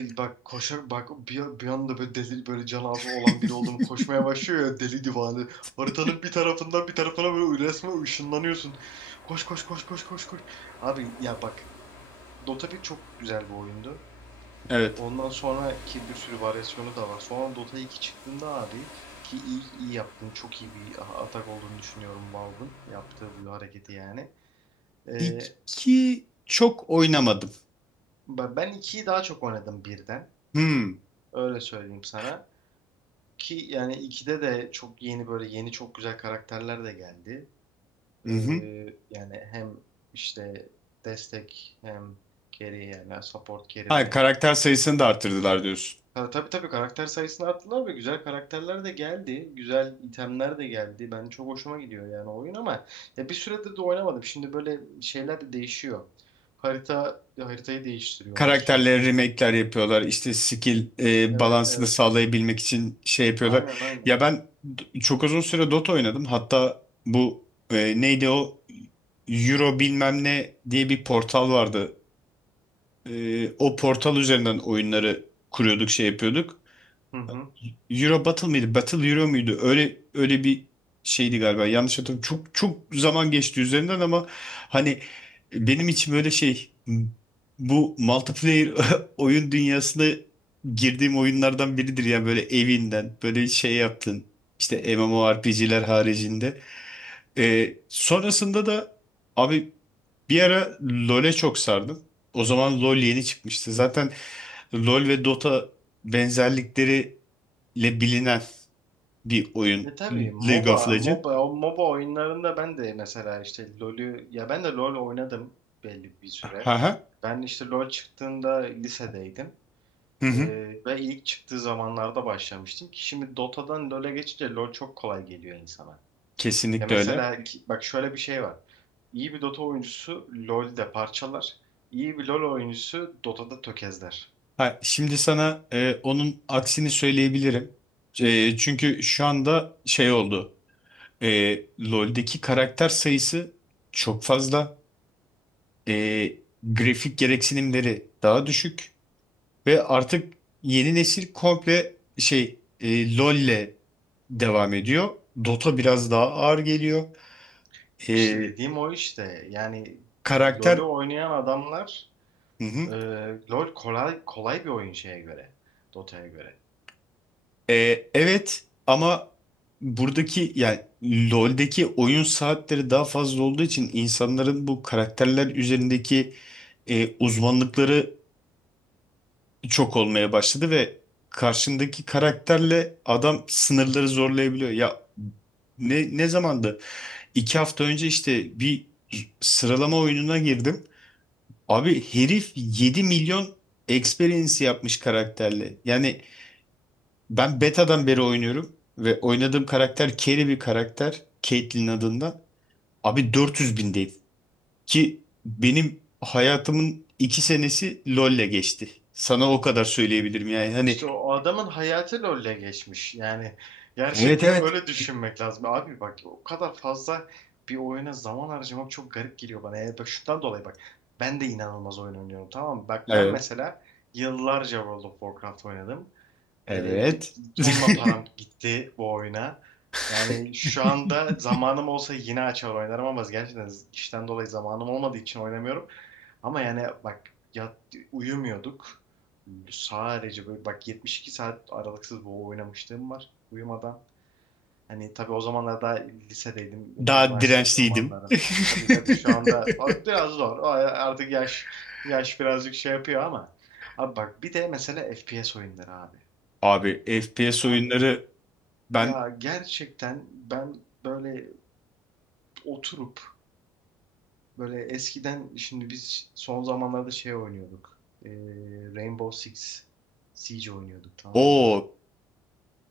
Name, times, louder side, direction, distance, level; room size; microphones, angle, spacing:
voice 1, 0.0-11.5 12.4-14.0 15.0-18.9 19.2-24.3 25.1-25.5 28.3-30.3 31.3-32.4 33.4-37.4 38.2-39.8 40.1-40.7 41.0-42.1 42.6-44.1 46.2-56.0 56.6-58.8 61.3-61.9 63.4-64.0 77.1-77.5 109.8-115.5 115.8-116.7 117.2-119.5 120.3-126.0 126.8-128.5 129.1-131.5 131.9-134.3 157.7-157.8 158.1-160.0 160.4-162.0 162.8-165.5 165.9-166.5 210.8-220.9 221.2-223.7 224.1-226.1 226.7-228.2 228.6-229.7 230.1-237.1 237.5-238.9 239.5-243.2 243.5-244.0 244.9-248.2 248.8-256.1 257.6-257.8 259.0-261.5 262.6-263.3 264.6-267.8 268.2-269.8 270.4-271.5, right 9 dB, 55° right, 0.7 m, -31 dB
voice 2, 2.9-3.5 3.8-3.9 14.7-14.9 25.2-26.2 26.5-27.5 30.5-31.0 32.2-32.3 38.3-38.6 43.9-45.9 58.4-64.4 64.6-66.7 67.1-67.3 67.7-68.9 69.3-71.9 73.1-75.2 75.5-76.4 77.6-80.6 81.0-87.1 87.6-90.2 90.6-94.2 94.6-98.8 99.4-99.6 100.3-102.0 102.3-105.7 106.0-107.1 107.8-108.5 109.2-111.2 116.4-116.9 120.2-120.5 126.4-127.2 134.6-137.7 138.1-140.4 141.2-143.5 143.9-144.7 145.9-146.3 146.6-148.9 149.7-150.2 150.6-151.9 152.2-152.5 152.8-153.7 154.3-157.0 158.0-158.5 160.2-160.8 162.6-162.9 167.7-168.6 168.9-169.2 169.8-178.1 179.6-180.9 181.3-185.3 185.8-188.8 189.1-190.8 191.7-193.5 193.9-196.5 197.3-198.7 199.0-202.3 203.0-204.1 204.9-205.1 205.4-205.9 206.2-206.9 207.2-210.9 214.1-214.6 223.1-223.4 226.7-227.3 227.6-228.1 229.9-230.4 230.6-230.7 247.0-249.4 251.9-252.1 253.8-253.9 256.6-258.2 258.9-259.1 271.3-271.8, left 1 dB, 5° left, 0.6 m, -22 dB
sound 1, 6.7-23.4, left 1 dB, 65° left, 2.0 m, -47 dB
5.0 x 3.0 x 3.0 m
figure-of-eight pair, 55°, 11 cm